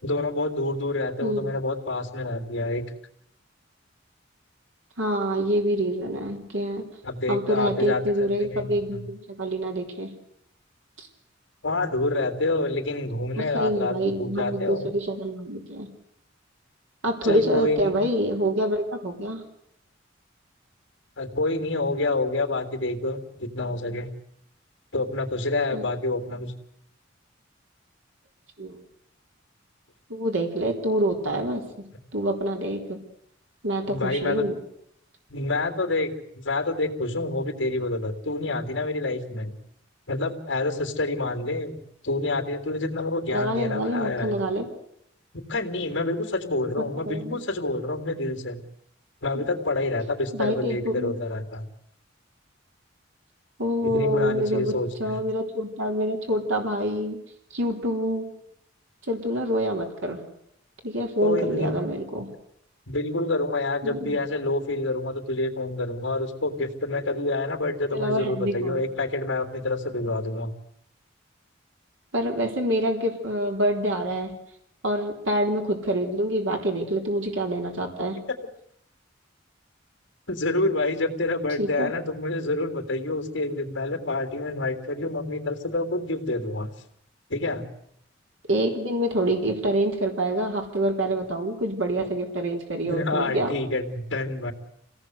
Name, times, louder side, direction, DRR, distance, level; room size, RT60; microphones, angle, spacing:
voice 1, 0.0-2.8 7.0-9.0 11.6-14.9 17.2-18.0 21.2-24.1 24.9-26.5 33.8-34.5 35.3-39.5 40.1-44.4 45.3-48.6 49.2-51.6 53.8-55.2 61.2-61.8 62.9-70.5 80.3-86.7 87.3-87.7 92.0-92.1 92.8-94.5, left 2 dB, 65° left, 5 dB, 3.3 m, -28 dB
voice 2, 1.2-1.5 5.0-6.9 7.3-10.1 11.0-11.1 13.4-15.9 17.0-19.4 25.7-25.8 28.6-28.8 30.1-31.6 32.1-33.0 33.6-34.6 43.3-44.7 47.1-47.4 49.3-49.4 50.3-51.1 53.6-54.7 55.0-57.2 57.5-58.3 59.1-60.2 60.8-62.3 63.8-64.2 67.9-68.9 72.1-74.3 74.8-78.2 81.6-81.9 88.5-93.5, equal, 85° right, 2 dB, 4.0 m, -26 dB
26.0 x 17.5 x 8.2 m, 0.75 s
head